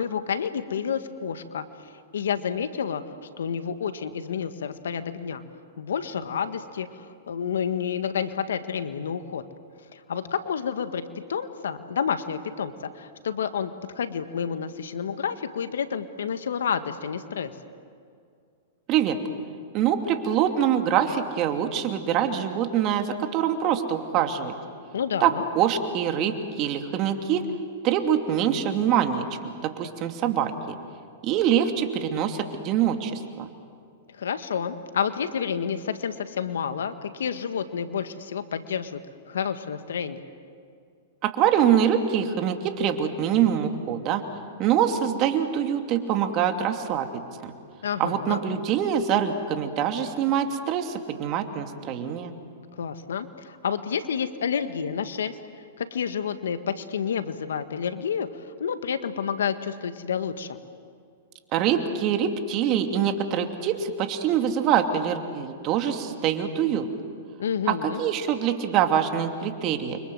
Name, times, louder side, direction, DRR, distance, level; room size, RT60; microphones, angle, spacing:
voice 1, 0.0-3.0 3.4-5.4 5.8-9.4 9.9-11.0 11.3-17.5 24.9-25.4 34.2-39.0 39.3-40.2 47.8-48.4 52.8-55.4 55.8-60.6 67.4-68.0, left 7 dB, 80° left, 10 dB, 1.7 m, -29 dB
voice 2, 19.7-24.5 25.2-27.5 27.8-30.8 31.2-33.5 41.2-44.2 44.6-47.5 48.0-52.3 61.5-66.9 67.7-70.0, right 9 dB, 40° right, 6 dB, 2.6 m, -24 dB
29.5 x 25.0 x 7.9 m, 2.3 s
hypercardioid pair, 115°, 0 cm